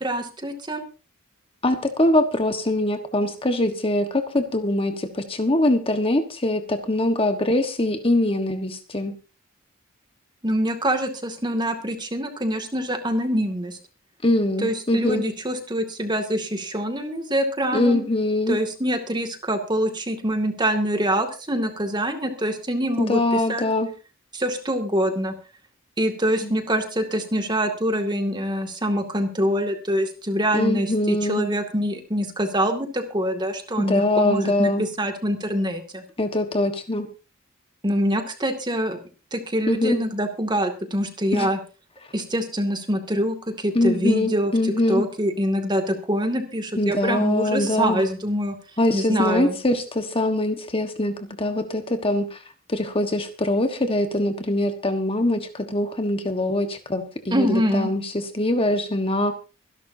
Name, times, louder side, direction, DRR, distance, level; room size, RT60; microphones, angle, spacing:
voice 1, 0.0-0.8 10.4-13.8 14.6-18.0 18.5-23.7 24.3-25.3 26.0-36.0 37.8-39.0 39.3-41.6 42.1-44.5 44.9-48.6 48.9-49.6 57.3-57.9, equal, 20° right, 5 dB, 2.2 m, -25 dB
voice 2, 1.6-9.1 14.2-15.2 17.7-18.6 23.1-23.9 26.4-26.6 30.5-31.5 33.8-34.8 36.2-37.1 39.7-40.0 41.3-41.5 43.7-45.0 46.8-48.1 48.8-52.4 52.7-59.3, left 1 dB, 25° left, 7 dB, 1.4 m, -23 dB
25.0 x 11.5 x 2.8 m, 0.31 s
head